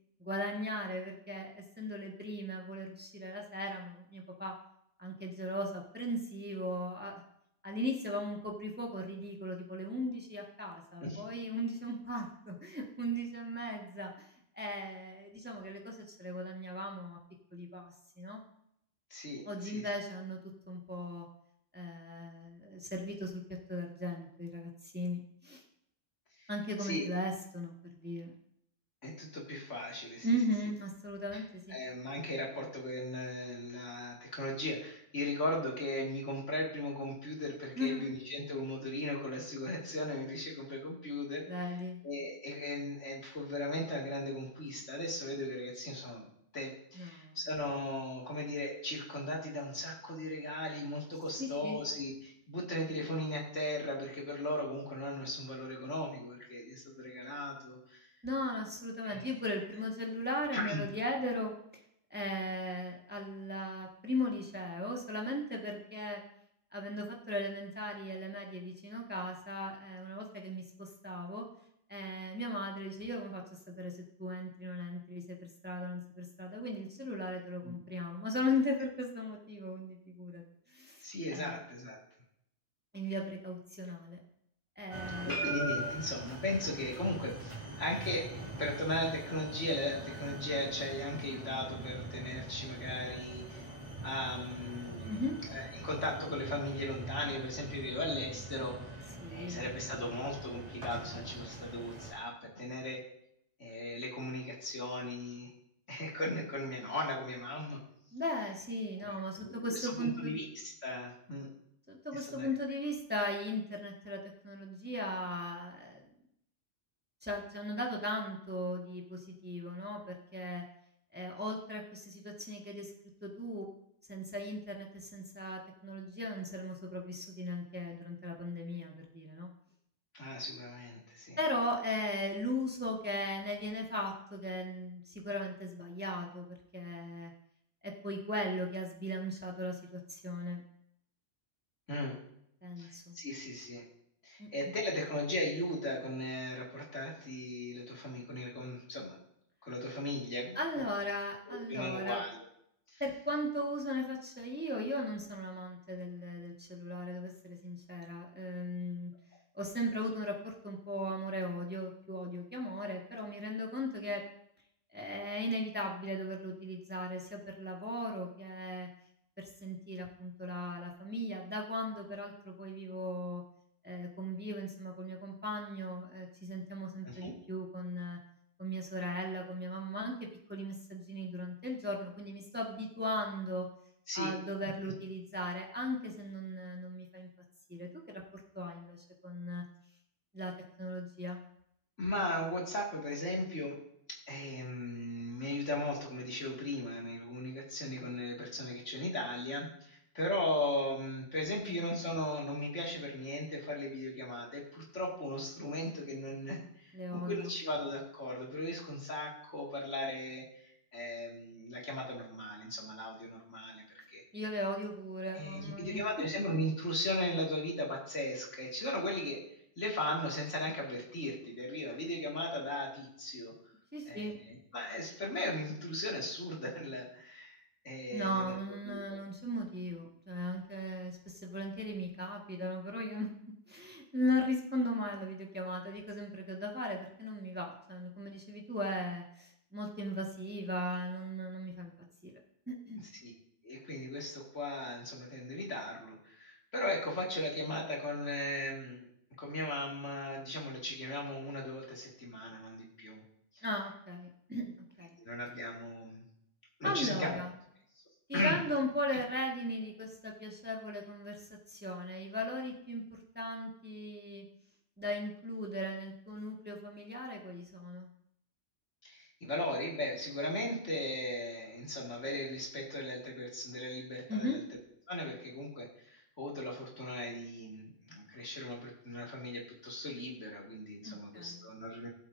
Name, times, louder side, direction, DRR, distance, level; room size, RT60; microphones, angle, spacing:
voice 1, 0.2-4.5 5.0-7.2 7.6-14.3 14.5-17.2 17.5-18.4 19.4-20.4 20.7-21.3 21.7-23.4 23.7-25.6 26.5-28.3 30.2-31.8 37.8-38.1 41.5-42.0 46.9-47.4 51.4-51.8 58.2-61.5 62.1-66.2 66.7-71.4 71.9-80.4 80.7-81.0 81.3-81.6 82.9-84.2 84.8-85.5 95.1-95.4 99.2-99.7 108.1-110.4 111.9-116.0 117.2-120.6 121.1-122.9 123.2-123.7 124.1-129.5 131.4-137.3 137.8-140.6 142.6-143.1 144.4-144.5 150.5-152.2 153.0-159.1 159.5-164.2 164.9-168.9 169.4-173.4 173.8-178.2 178.6-180.1 180.5-183.7 184.1-187.3 187.7-189.6 190.3-190.5 190.8-191.4 201.6-201.7 206.9-207.5 214.3-216.0 223.9-224.4 228.1-233.3 233.7-241.9 242.2-242.4 242.7-243.0 253.6-255.1 256.8-257.5 258.3-264.4 265.0-268.1 274.3-274.6 281.0-281.6, left 1 dB, 10° right, -1 dB, 1.6 m, -38 dB
voice 2, 19.1-19.9 26.4-26.5 26.8-27.1 29.0-30.3 31.3-31.4 31.7-41.7 42.0-46.3 46.5-58.1 59.0-59.3 60.5-60.8 77.6-77.8 81.0-82.0 85.2-88.3 88.6-93.7 94.0-95.2 95.5-103.1 103.6-105.5 105.9-107.8 109.0-109.1 109.4-111.5 112.1-112.5 130.1-131.4 141.9-142.2 142.8-143.8 144.2-149.2 149.6-150.6 151.5-152.3 152.9-153.0 177.0-177.3 184.1-184.4 184.8-184.9 192.0-193.8 194.1-213.8 214.1-214.2 215.3-219.4 219.8-223.5 224.1-228.5 228.9-229.2 243.2-243.3 243.6-249.1 249.4-253.2 253.5-253.6 255.2-256.2 256.8-257.4 258.3-258.6 269.0-274.6 275.1-282.1, left 1 dB, 80° left, -2 dB, 2.7 m, -37 dB
sound 1, 84.9-102.1, right 2 dB, 35° right, 2.7 m, -43 dB
18.5 x 7.7 x 2.7 m, 0.72 s
omnidirectional pair, 1.2 m